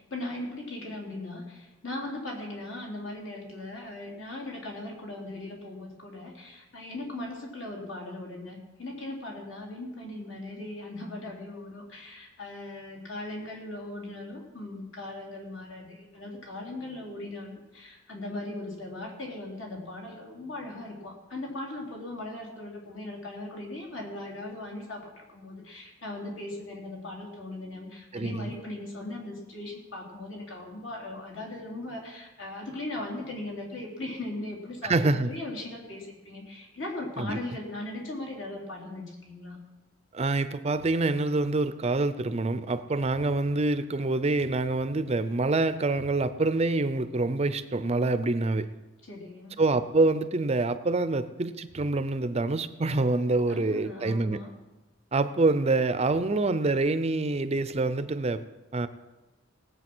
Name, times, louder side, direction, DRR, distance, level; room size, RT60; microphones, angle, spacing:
voice 1, 0.0-39.6 49.0-49.6 53.5-54.5, left 2 dB, 65° left, -1 dB, 3.5 m, -39 dB
voice 2, 28.1-28.5 34.8-35.3 37.2-37.4 40.1-48.7 49.6-54.4 55.1-58.4 58.7-58.9, right 2 dB, 30° right, 13 dB, 0.5 m, -26 dB
18.0 x 8.0 x 6.1 m, 1.1 s
head